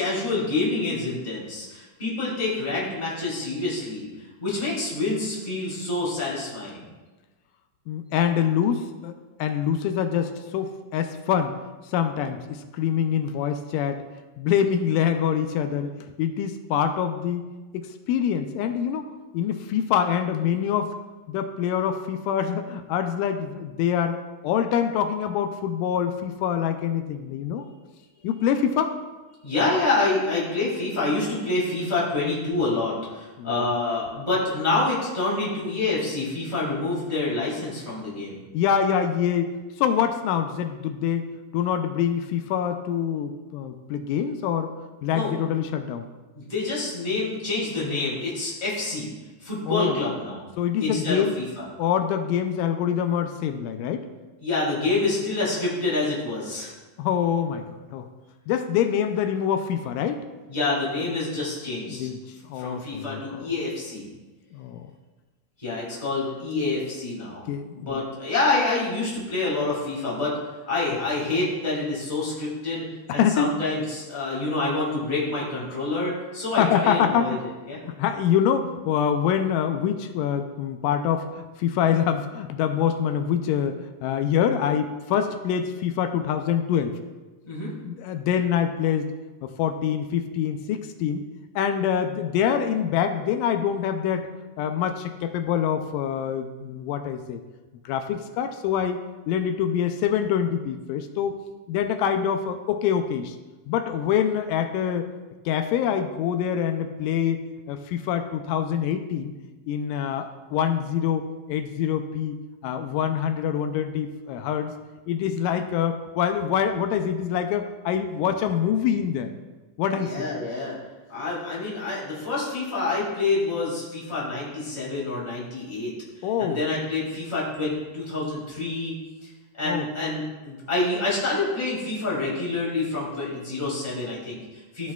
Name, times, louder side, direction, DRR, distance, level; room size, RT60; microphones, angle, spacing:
voice 1, 0.0-6.8 29.4-38.4 45.1-45.3 46.4-49.1 49.4-50.4 50.8-51.7 54.4-56.7 60.5-62.1 62.6-64.1 65.6-67.5 67.7-70.4 70.7-72.8 73.1-77.8 87.4-87.7 120.0-120.8 121.1-125.9 126.4-128.9 129.2-134.9, left 3 dB, 15° left, -7 dB, 2.2 m, -27 dB
voice 2, 7.9-9.1 9.4-11.6 11.9-14.0 14.4-15.9 16.2-17.5 17.7-20.9 21.3-24.2 24.4-27.7 28.2-29.0 33.4-33.7 38.5-41.3 41.5-44.7 45.0-46.1 49.7-50.0 50.6-51.4 51.8-54.1 57.0-58.1 58.5-60.2 61.9-63.5 64.5-64.9 67.5-68.1 73.1-73.5 76.6-77.4 77.9-87.0 87.9-89.1 89.4-91.3 91.6-94.3 94.6-97.4 97.9-101.4 101.7-103.4 103.7-105.1 105.5-109.3 109.7-112.4 112.6-114.7 115.1-119.3 119.8-120.3 126.2-126.6 129.6-129.9 134.8-134.9, left 8 dB, 85° left, 7 dB, 2.2 m, -25 dB
14.0 x 5.8 x 2.3 m, 1.2 s
omnidirectional pair, 3.8 m